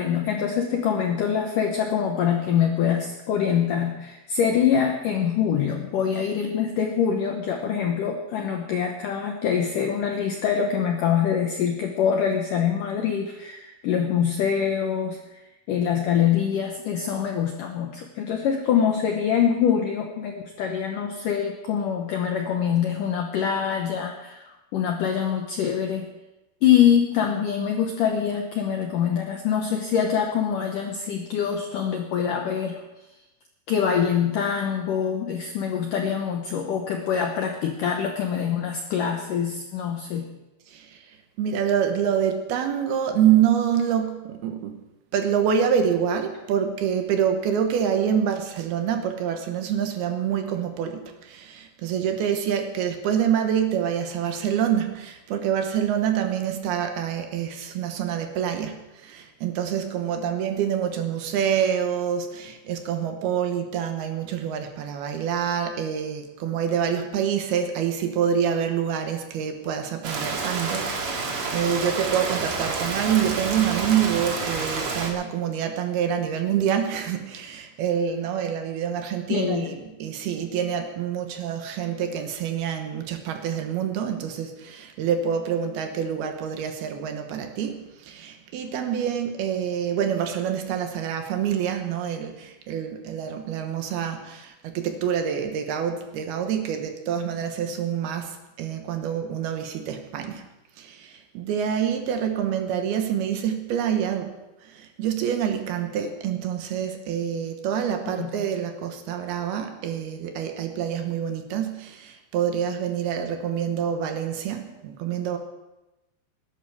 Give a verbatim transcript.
Bueno, entonces te comento la fecha como para que me puedas orientar. Sería en julio. Voy a ir el mes de julio. Ya, por ejemplo, anoté acá, ya hice una lista de lo que me acabas de decir que puedo realizar en Madrid, los museos, eh, las galerías, eso me gusta mucho. Entonces, como sería en julio, me gustaría, no sé, como que me recomiendes una playa, una playa muy chévere. Y también me gustaría que me recomendaras, no sé si allá como hayan sitios donde pueda ver que bailen tango, es, me gustaría mucho, o que pueda practicarlo, que me den unas clases, no sé. Mira, lo, lo del tango no lo, lo voy a averiguar, porque, pero creo que hay en Barcelona, porque Barcelona es una ciudad muy cosmopolita. Entonces yo te decía que después de Madrid te vayas a Barcelona, porque Barcelona también está, es una zona de playa. Entonces, como también tiene muchos museos, es cosmopolitan, hay muchos lugares para bailar, eh, como hay de varios países, ahí sí podría haber lugares que puedas aprender tango. Eh, yo te puedo contactar con alguien, yo tengo un amigo que está en la comunidad tanguera a nivel mundial. Él, ¿no? Él ha vivido en Argentina y, y sí, y tiene mucha gente que enseña en muchas partes del mundo, entonces le puedo preguntar qué lugar podría ser bueno para ti. Y también, eh, bueno, en Barcelona está la Sagrada Familia, ¿no? el, el, el, la hermosa arquitectura de, de, Gaudí, de Gaudí, que de todas maneras es un más eh, cuando uno visita España. De ahí te recomendaría, si me dices playa, yo estoy en Alicante, entonces eh, toda la parte de la Costa Brava eh, hay, hay playas muy bonitas. Podrías venir, a, recomiendo Valencia, recomiendo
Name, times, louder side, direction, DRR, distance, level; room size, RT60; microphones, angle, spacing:
voice 1, 0.0-26.1 26.6-32.8 33.7-40.3 79.3-79.8 108.2-108.3, left 8 dB, 90° left, 3 dB, 1.9 m, -24 dB
voice 2, 40.7-41.1 41.4-44.8 45.1-100.4 100.8-104.3 104.6-115.4, right 8 dB, 70° right, 5 dB, 2.7 m, -26 dB
Rain, 70.0-75.1, right 4 dB, 50° right, 1.8 m, -29 dB
19.5 x 11.0 x 4.8 m, 1.0 s
omnidirectional pair, 5.3 m